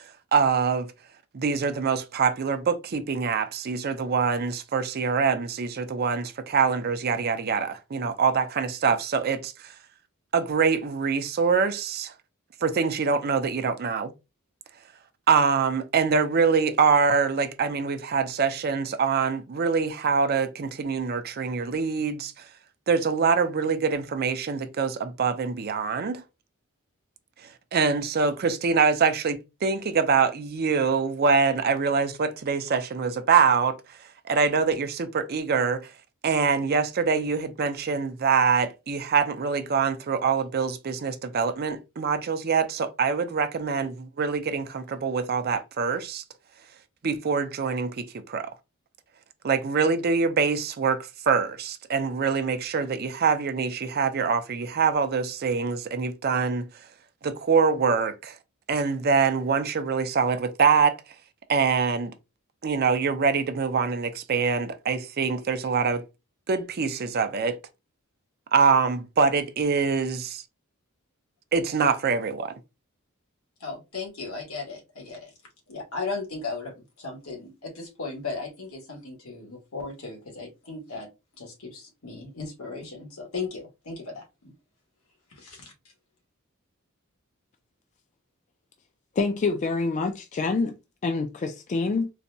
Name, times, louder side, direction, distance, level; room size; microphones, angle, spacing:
voice 1, 0.3-0.9 1.3-9.7 10.3-12.1 12.6-14.1 15.3-22.3 22.9-26.2 27.7-33.8 34.3-35.9 36.2-46.2 47.0-48.5 49.4-56.7 57.2-58.4 58.7-61.0 61.5-62.1 62.6-66.0 66.5-67.6 68.5-70.4 71.5-72.5, right 5 dB, 45° right, 0.5 m, -24 dB
voice 2, 73.6-75.3 75.7-81.1 81.3-84.5 85.3-85.7, left 4 dB, 85° left, 1.4 m, -36 dB
voice 3, 89.2-90.8 91.0-92.1, left 3 dB, 35° left, 0.3 m, -26 dB
4.0 x 2.2 x 2.7 m
head